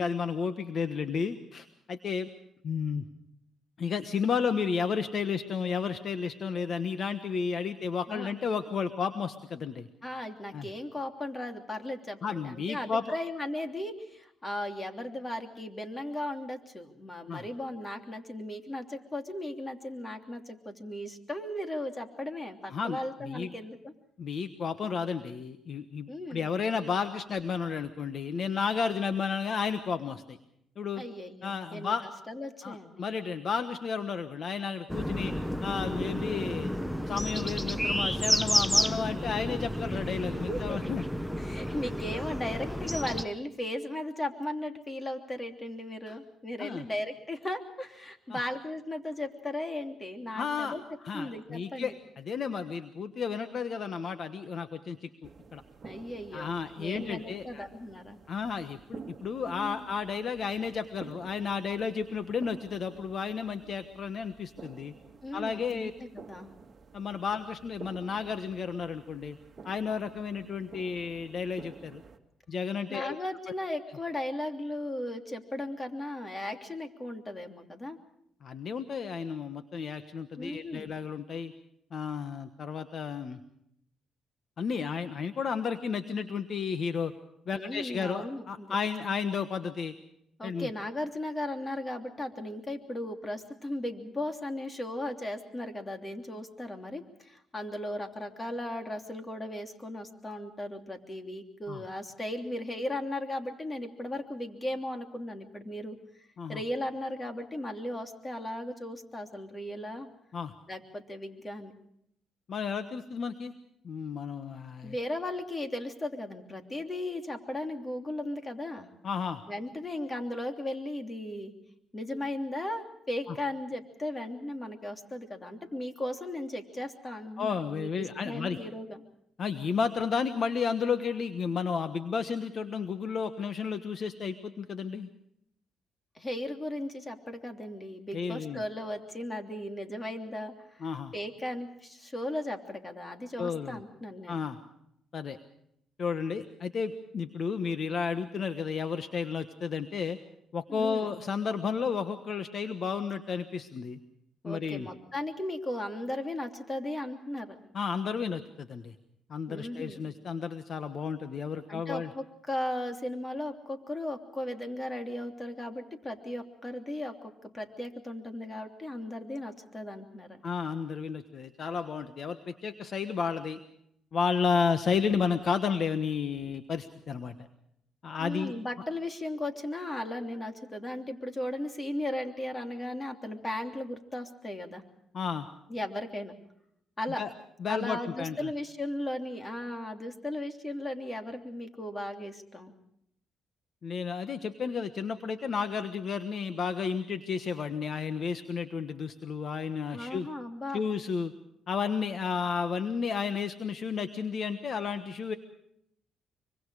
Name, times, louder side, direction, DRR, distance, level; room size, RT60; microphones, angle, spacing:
voice 1, 0.0-2.3 2.6-3.1 3.8-9.9 10.5-10.7 12.2-13.1 17.3-17.4 22.7-23.5 24.2-30.4 30.8-31.0 31.4-32.1 32.6-35.3 35.6-36.7 37.1-41.0 46.1-46.2 46.6-46.8 48.3-48.4 50.3-55.6 56.3-57.6 58.3-64.9 65.3-65.9 66.9-69.4 69.6-72.0 72.5-73.2 78.4-81.5 81.9-83.4 84.6-87.1 87.5-89.9 90.4-90.7 101.7-101.8 106.4-106.6 110.3-110.5 112.5-113.5 113.8-115.0 119.0-119.4 123.3-123.4 127.4-128.6 129.4-135.1 138.1-138.6 140.8-141.1 143.4-143.8 144.3-144.6 145.1-145.4 146.0-150.2 150.5-154.0 154.4-154.9 157.7-158.9 159.3-162.1 170.4-173.6 174.1-177.3 178.0-178.5 185.1-185.5 187.2-187.3 187.6-188.5 193.8-200.3 200.7-201.3 201.7-205.4, left 6 dB, 55° left, 9 dB, 1.3 m, -32 dB
voice 2, 10.0-23.9 26.1-26.5 31.0-31.9 32.3-33.0 40.5-40.8 41.4-50.8 51.1-52.0 55.8-58.2 59.5-59.9 65.2-66.5 72.9-78.0 80.4-80.9 87.5-88.8 90.4-110.1 110.7-111.7 114.8-118.9 119.5-121.5 121.9-129.0 136.1-144.4 150.7-151.2 154.4-157.6 159.5-160.1 161.7-170.4 178.2-184.8 185.7-186.3 187.0-187.2 187.7-192.7 199.9-200.8, left 1 dB, 25° left, 5 dB, 3.1 m, -37 dB
sound 1, 34.9-43.3, equal, ahead, 0.9 m, -31 dB
sound 2, 55.2-72.2, right 4 dB, 35° right, 2.3 m, -51 dB
25.0 x 24.5 x 4.9 m, 0.74 s
cardioid pair, 90°, 0 cm